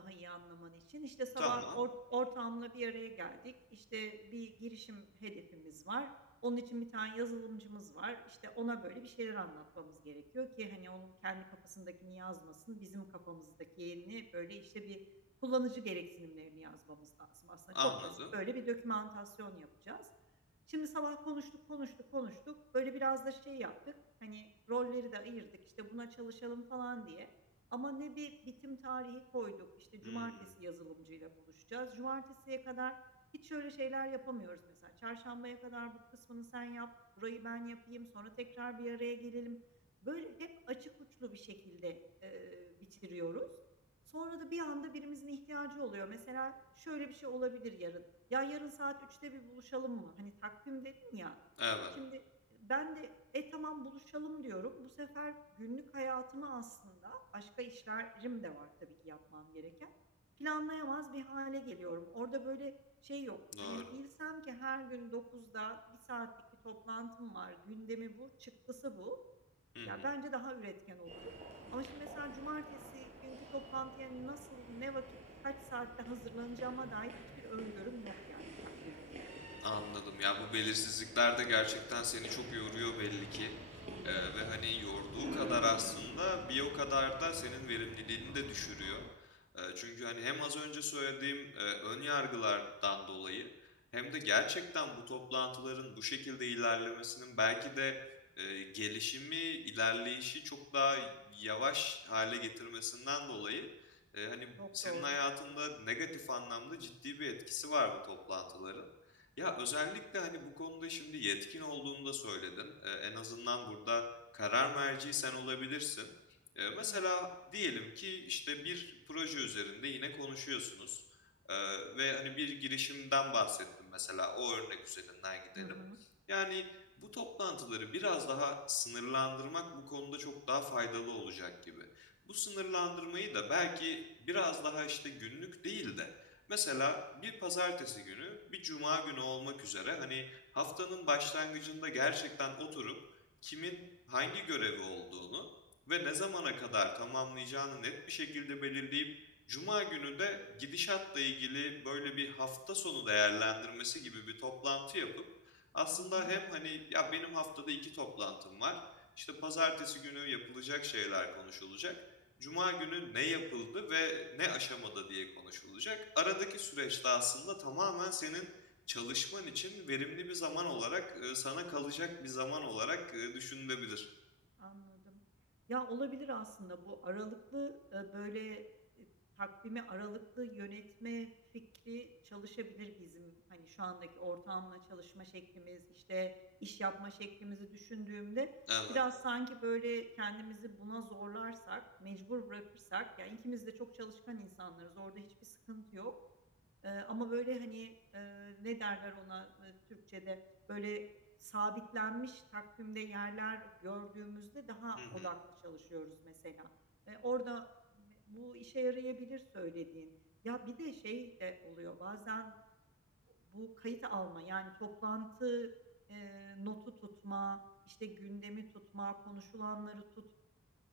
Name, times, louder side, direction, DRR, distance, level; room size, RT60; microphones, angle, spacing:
voice 1, 0.0-6.1 6.4-15.0 15.4-17.1 17.4-17.9 18.3-20.1 20.7-25.5 25.8-27.3 27.7-33.0 33.4-36.0 36.3-36.9 37.2-39.6 40.0-40.9 41.2-43.5 44.1-48.0 48.3-51.4 52.0-52.2 52.5-59.9 60.4-62.7 63.0-66.3 66.6-69.2 69.9-71.3 71.7-75.1 75.4-79.3 84.0-84.3 104.6-105.2 116.8-117.0 125.6-126.0 156.0-156.3 174.6-175.2 175.7-178.6 179.0-179.1 179.4-181.3 181.9-186.3 186.6-188.5 188.9-196.1 196.8-200.4 200.7-201.0 201.4-205.4 205.6-206.7 207.1-207.6 208.0-210.1 210.4-212.5 213.3-215.7 216.1-217.6 217.9-218.7 218.9-220.3, right 3 dB, 60° right, 5 dB, 2.8 m, -43 dB
voice 2, 1.4-1.8 17.7-17.9 30.0-30.3 51.6-51.9 63.5-63.9 69.7-70.0 79.6-93.5 93.9-97.9 98.4-103.7 104.1-108.8 109.4-114.0 114.3-116.1 116.6-121.0 121.5-125.7 126.3-126.6 127.0-142.9 143.4-145.4 145.9-149.1 149.5-155.2 155.7-158.8 159.2-161.9 162.4-168.5 168.9-174.1 188.7-189.0 205.0-205.3, left 4 dB, 70° left, 3 dB, 3.3 m, -38 dB
sound 1, 71.1-89.1, right 1 dB, 35° right, 6.8 m, -49 dB
28.5 x 21.0 x 7.9 m, 0.97 s
head